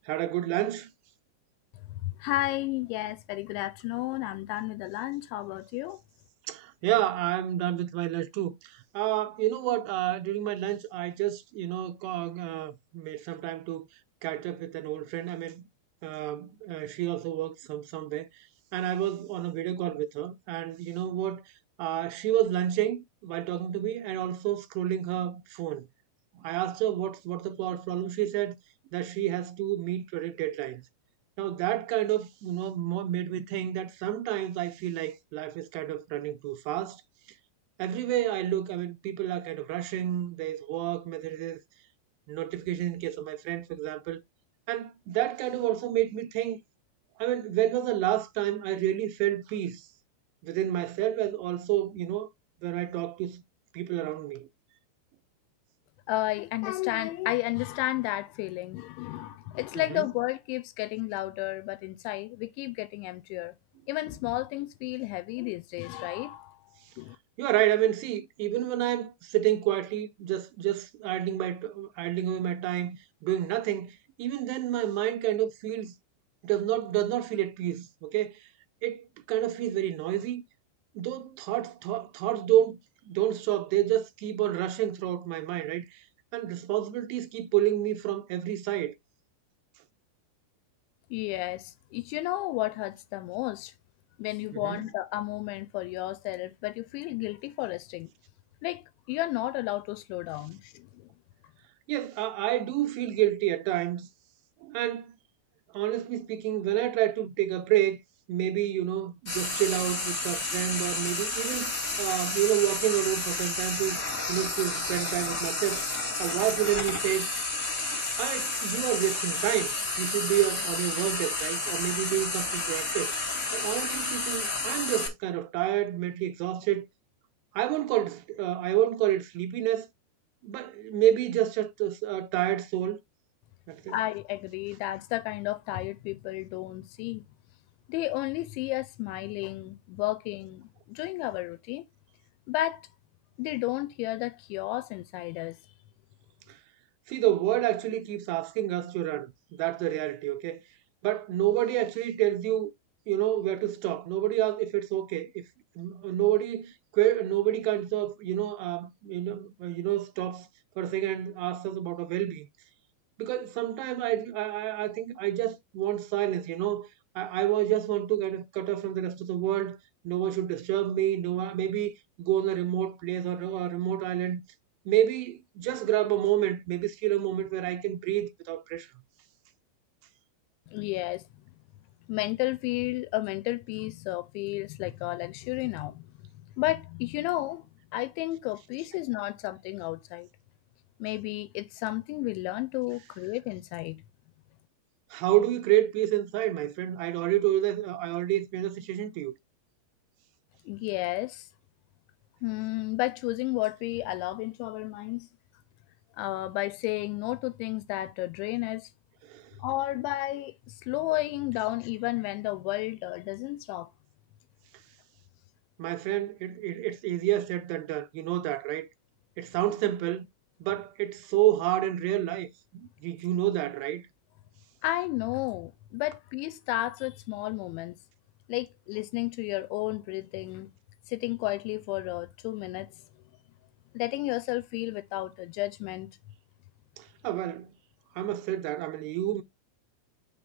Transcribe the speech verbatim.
Had a good lunch? Hi, yes, very good afternoon. I'm done with the lunch. How about you? Yeah, I'm done with my lunch too. Uh, you know what? Uh, during my lunch, I just you know co- uh, made some time to catch up with an old friend. I mean, uh, uh, she also works some somewhere, and I was on a video call with her. And you know what? Uh, she was lunching while talking to me, and also scrolling her phone. I asked her what's what's the pro- problem. She said that she has to meet project deadlines. Now that kind of you know mo- made me think that sometimes I feel like life is kind of running too fast. Everywhere I look, I mean, people are kind of rushing. There is work, messages, notification in case of my friend, for example, and that kind of also made me think. I mean, when was the last time I really felt peace within myself, and also you know when I talk to s- people around me. I understand. I understand that feeling. It's like the Mm-hmm. world keeps getting louder, but inside we keep getting emptier. Even small things feel heavy these days, right? You are right. I mean, see, even when I'm sitting quietly, just just idling my t- idling away my time, doing nothing, even then my mind kind of feels does not does not feel at peace. Okay, it kind of feels very noisy. Though thoughts th- thoughts don't don't stop. They just keep on rushing throughout my mind, right? And responsibilities keep pulling me from every side. Yes. You know what hurts the most? When you want Mm-hmm. a moment for yourself, but you feel guilty for resting. Like you're not allowed to slow down. Yes, I, I do feel guilty at times, and honestly speaking, when I try to take a break, maybe you know, just chill out with a friend, or maybe even uh, you know, walking alone for some time to you know to spend time with myself. A voice within me says, "I, you are wasting time. You should be on, on your work desk, right? Or maybe doing something productive." But honestly speaking, I'm just kind of tired, mentally exhausted. I won't call it uh, I won't call it sleepiness, but maybe just a, a tired soul. That's it. I agree. That's the kind of tired people don't see. They only see us smiling, working, doing our routine, but they don't hear the chaos inside us. See, the world actually keeps asking us to run. That's the reality, okay? But nobody actually tells you, you know, where to stop. Nobody asks if it's okay. If n- nobody, que- nobody kinds of, you know, um, you know, uh, you know, stops for a second and asks us about our well-being. Because sometimes I, I, I I think I just want silence. You know, I, I was just want to kind of cut off from the rest of the world. No one should disturb me. No one, maybe go on a remote place or a remote island. Maybe just grab a moment. Maybe steal a moment where I can breathe without pressure. Yes, mental feel a mental peace uh, feels like a luxury now. But you know, I think uh, peace is not something outside. Maybe it's something we learn to create inside. How do you create peace inside, my friend? I already told you that. Uh, I already explained the situation to you. Yes, hmm, by choosing what we allow into our minds, uh, by saying no to things that uh, drain us, or by slowing down even when the world uh, doesn't stop. My friend, it, it, it's easier said than done. You know that, right? It sounds simple, but it's so hard in real life. You, you know that, right? I know, but peace starts with small moments, like listening to your own breathing, sitting quietly for uh, two minutes, letting yourself feel without a judgment. Ah, well, I must say that. I mean, you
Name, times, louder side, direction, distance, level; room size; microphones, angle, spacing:
voice 1, 0.1-0.9 6.5-13.9 14.2-15.7 16.0-18.5 18.7-21.4 21.8-25.9 26.3-28.6 28.9-30.8 31.4-37.0 37.8-41.6 42.3-44.2 44.7-46.6 47.2-49.9 50.4-52.3 52.6-53.4 53.7-54.5 59.8-60.1 67.4-75.9 76.4-78.5 78.8-80.4 81.0-82.8 83.1-86.0 86.3-88.9 94.5-94.9 101.9-104.1 104.6-105.2 105.7-108.0 108.3-114.0 114.3-115.8 116.2-117.3 117.9-123.1 123.5-126.9 127.5-129.9 130.4-133.0 133.7-134.0 146.5-146.6 147.1-150.6 151.0-152.7 153.1-155.5 155.8-160.5 160.8-162.5 163.2-166.9 167.2-169.8 170.0-171.9 172.2-174.4 174.9-178.9 195.1-199.3 209.3-209.5 215.8-218.9 219.4-220.3 220.6-224.1 237.0-237.7 238.2-239.4, right 13 dB, 80° right, 2.5 m, -29 dB
voice 2, 2.0-6.0 56.1-63.5 63.9-66.6 67.0-67.2 91.1-93.7 94.2-98.1 98.6-98.8 99.1-101.0 133.9-137.2 137.9-141.8 142.5-142.8 143.4-145.6 180.7-181.2 182.1-186.1 186.6-187.7 187.9-190.3 191.0-194.0 200.7-201.5 202.4-205.3 206.2-208.9 209.6-210.5 210.8-213.9 224.8-228.0 228.5-230.7 231.1-232.9 233.9-236.1, left 17 dB, 90° left, 3.0 m, -32 dB
Frying (food), 109.3-125.1, left 2 dB, 55° left, 0.8 m, -31 dB
6.5 x 3.4 x 5.3 m
omnidirectional pair, 5.3 m